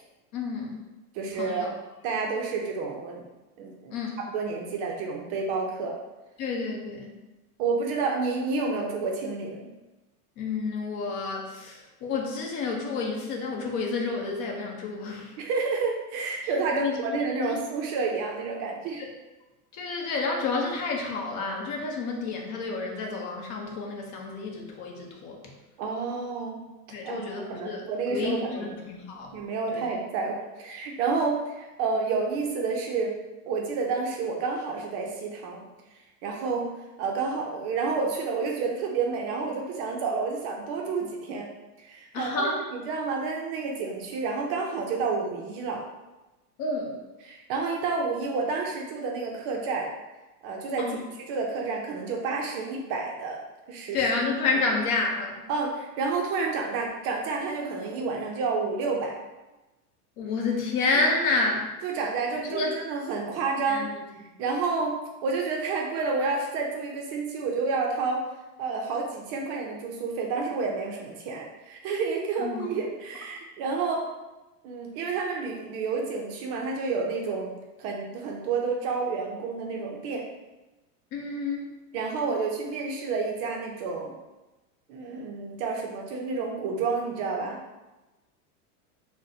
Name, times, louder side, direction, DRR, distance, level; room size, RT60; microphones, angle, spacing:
voice 1, 0.3-0.8 1.4-1.7 3.9-4.2 6.4-7.1 10.4-15.3 16.7-17.5 18.9-19.1 19.7-25.4 26.9-27.8 28.1-29.4 29.7-29.8 42.1-42.6 46.6-47.0 50.8-51.0 53.9-55.4 60.2-61.6 62.5-62.8 63.7-64.0 72.4-72.7 81.1-81.6, left 3 dB, 45° left, 1 dB, 0.7 m, -29 dB
voice 2, 1.1-1.8 2.0-3.2 3.6-5.9 7.6-9.7 15.4-19.0 25.8-26.6 27.0-28.7 29.3-33.1 33.5-35.7 36.2-41.5 41.8-45.8 47.2-49.9 50.4-51.0 51.3-53.4 53.7-54.1 55.5-59.1 61.0-61.1 61.8-63.9 64.4-64.9 65.2-68.2 68.6-74.1 74.6-80.3 81.9-84.1 84.9-87.6, right 4 dB, 40° right, 0 dB, 0.4 m, -30 dB
3.8 x 2.1 x 2.7 m, 1.1 s
hypercardioid pair, 115°, 46 cm